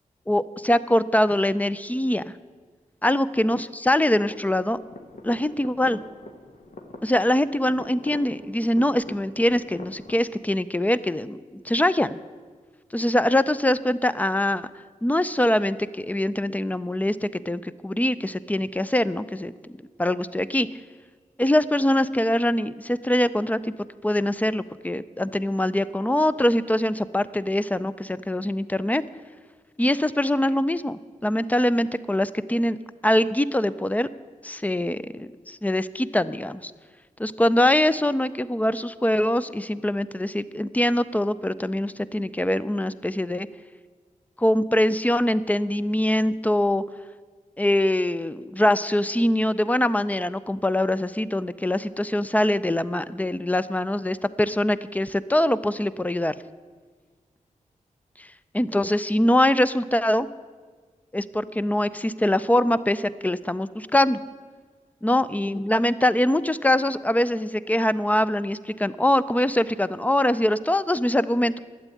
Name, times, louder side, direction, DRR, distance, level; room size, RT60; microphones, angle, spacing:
voice 1, 0.3-2.3 3.0-4.8 5.2-6.0 7.0-12.2 12.9-14.7 15.0-19.5 20.0-20.7 21.4-23.7 24.0-29.0 29.8-32.8 33.0-34.1 34.4-36.7 37.2-43.5 44.4-46.8 47.6-56.4 58.2-58.3 58.5-60.3 61.1-64.2 65.0-71.6, left 1 dB, 10° left, 15 dB, 0.4 m, -23 dB
sound 1, 4.3-10.2, left 2 dB, 65° left, 1.5 m, -43 dB
12.5 x 8.3 x 9.1 m, 1.5 s
wide cardioid pair, 125°, 14 cm